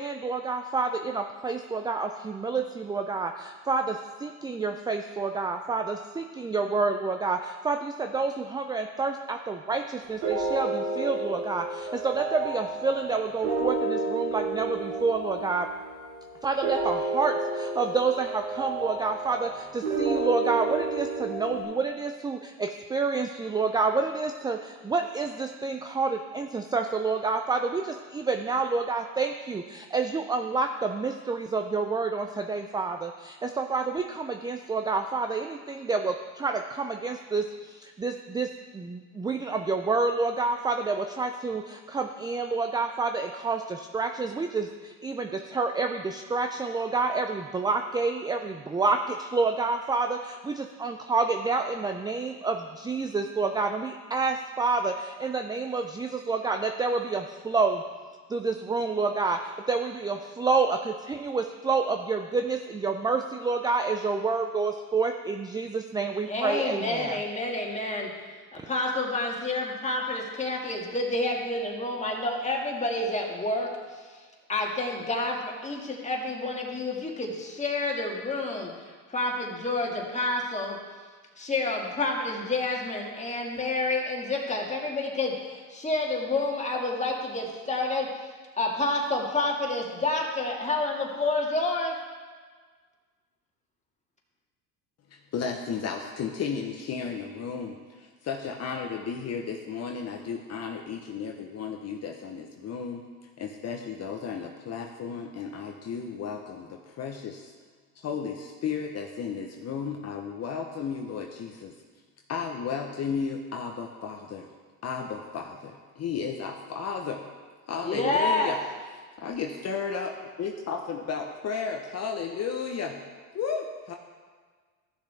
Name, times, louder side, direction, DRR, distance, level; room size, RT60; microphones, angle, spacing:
voice 1, 0.0-15.7 16.4-57.8 58.3-67.2, right 4 dB, 10° right, 5 dB, 0.4 m, -28 dB
sound 1, 10.2-21.6, right 3 dB, 90° right, 2.7 m, -30 dB
voice 2, 66.3-68.1 68.5-73.7 74.5-78.7 79.1-80.8 81.4-88.1 88.6-92.0 117.8-118.5, left 2 dB, 15° left, 0 dB, 2.0 m, -29 dB
voice 3, 95.1-103.0 103.4-107.5 108.0-111.7 112.3-114.5 114.8-117.2 117.7-118.6 119.2-123.0 123.3-123.9, left 6 dB, 40° left, 3 dB, 0.9 m, -34 dB
14.0 x 6.7 x 3.4 m, 1.5 s
supercardioid pair, 95°, 41 cm